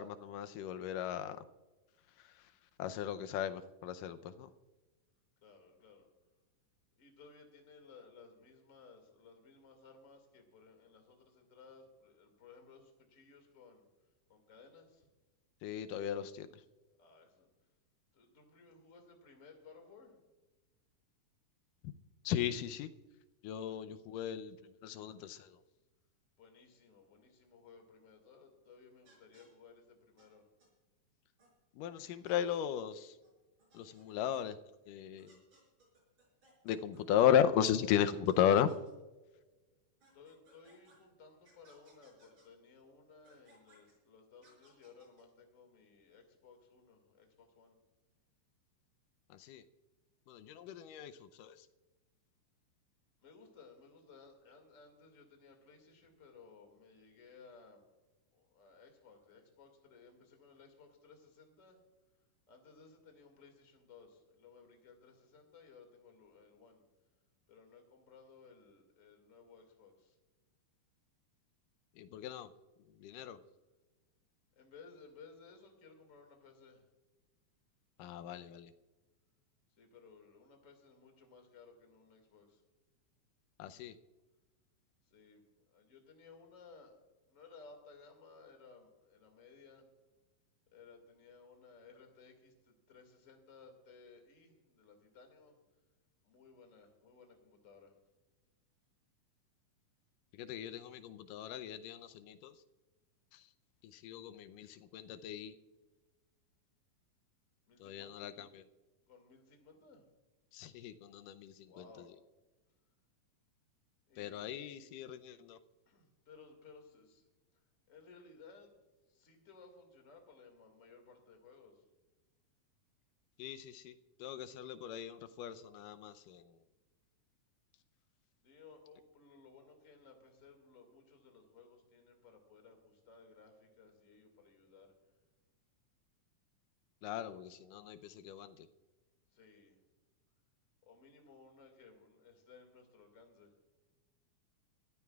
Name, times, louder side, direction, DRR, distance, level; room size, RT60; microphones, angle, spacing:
voice 1, 0.0-1.4 2.8-4.5 15.6-16.5 22.3-22.9 23.4-24.6 24.8-25.6 31.8-33.1 33.7-34.6 34.9-35.3 36.7-38.7 49.3-49.6 50.3-51.6 72.0-72.5 73.0-73.4 78.0-78.7 83.6-83.9 100.3-102.5 103.3-103.4 103.8-105.5 107.8-108.6 110.5-111.8 114.2-115.6 123.4-123.9 124.2-126.4 137.0-138.7, left 9 dB, 85° left, 10 dB, 2.3 m, -36 dB
voice 2, 5.4-6.1 7.0-13.9 14.3-15.1 17.0-17.5 18.1-20.2 23.6-24.2 26.4-30.5 40.1-47.8 53.2-57.9 58.3-61.8 62.5-66.8 67.5-70.2 74.6-76.8 79.8-82.6 85.1-87.0 87.3-89.9 90.7-95.5 96.2-97.9 107.7-108.5 109.1-110.0 111.7-112.1 114.1-114.5 115.9-117.2 117.9-118.8 119.1-121.8 128.4-134.9 139.3-139.8 140.9-143.5, left 4 dB, 25° left, 4 dB, 2.0 m, -59 dB
sound 1, 29.1-29.5 30.2-30.3 30.6-30.7 31.4-31.5 32.0-32.6 33.2-33.3 33.6-34.4 35.2-37.2 37.9-38.0 38.3-38.9 40.0-41.0 41.5-42.5 43.2-43.9 44.4-45.2, right 1 dB, 35° right, 6.1 m, -66 dB
23.0 x 14.5 x 2.4 m, 1.2 s
omnidirectional pair, 3.8 m